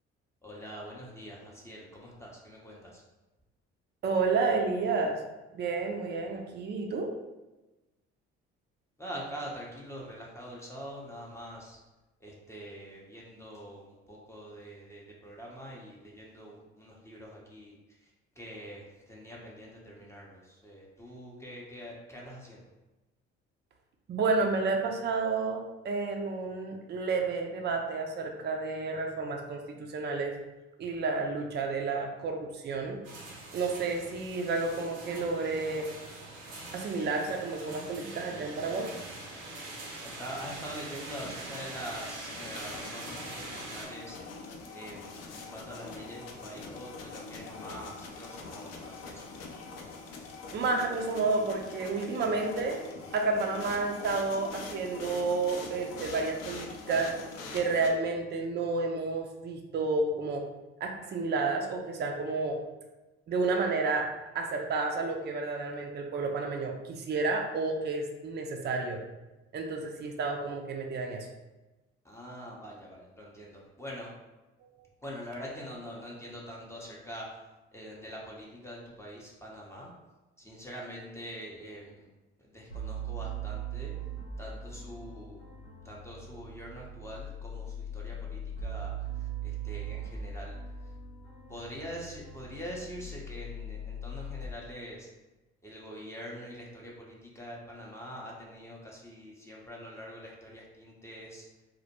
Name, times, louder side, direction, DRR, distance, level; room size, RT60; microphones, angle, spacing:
voice 1, 0.4-3.0 9.0-11.8 12.2-18.1 18.4-22.6 40.0-44.2 44.7-49.3 72.0-74.1 75.0-77.3 77.7-79.9 80.4-82.1 82.4-83.9 84.4-85.5 85.8-90.6 91.5-95.1 95.6-101.5, equal, 10° left, -4 dB, 0.6 m, -44 dB
voice 2, 4.0-5.2 5.5-7.1 24.1-30.4 30.8-33.0 33.5-35.9 36.7-38.9 50.5-52.8 53.1-60.5 60.8-62.6 63.3-64.1 64.3-69.0 69.5-71.3, right 3 dB, 30° right, 3 dB, 0.4 m, -31 dB
sound 1, 33.0-43.9, right 2 dB, 75° right, 0.6 m, -43 dB
sound 2, 41.2-57.9, left 4 dB, 50° left, 0.5 m, -44 dB
sound 3, 82.7-94.4, right 3 dB, 85° left, 0.9 m, -40 dB
2.1 x 2.1 x 2.8 m, 1.1 s
hypercardioid pair, 50°, 34 cm